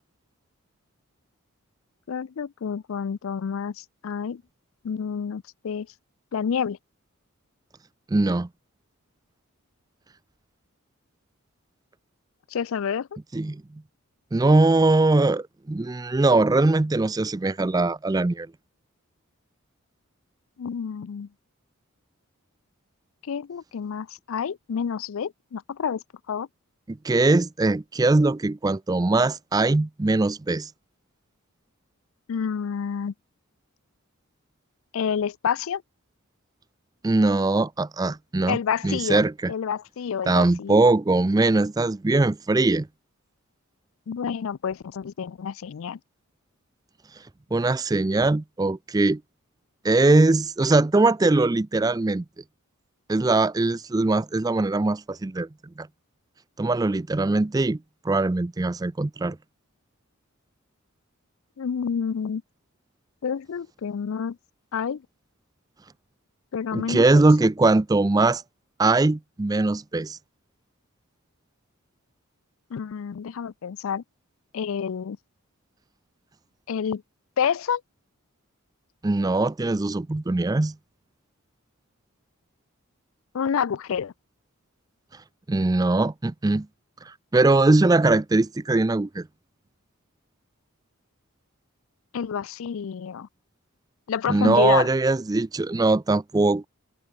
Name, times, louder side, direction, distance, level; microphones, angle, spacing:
voice 1, 2.1-4.4 4.8-5.9 6.3-6.8 12.5-13.1 20.6-21.3 23.2-26.5 32.3-33.1 34.9-35.8 38.5-39.2 39.5-40.8 44.1-46.0 61.6-62.4 63.2-64.4 64.7-65.0 66.5-67.1 67.4-67.5 72.7-74.0 74.5-75.2 76.7-77.0 77.4-77.8 83.3-84.1 92.1-93.3 94.1-94.9, left 7 dB, 65° left, 0.4 m, -28 dB
voice 2, 8.1-8.5 13.3-13.6 14.3-18.5 26.9-30.7 37.0-38.6 38.8-39.5 40.3-42.9 47.5-49.2 49.8-52.2 53.1-55.5 55.8-55.9 56.6-57.8 58.0-59.4 66.7-68.4 68.8-70.2 79.0-80.7 85.5-86.7 87.1-89.3 94.3-96.7, right 2 dB, 15° right, 0.3 m, -21 dB
head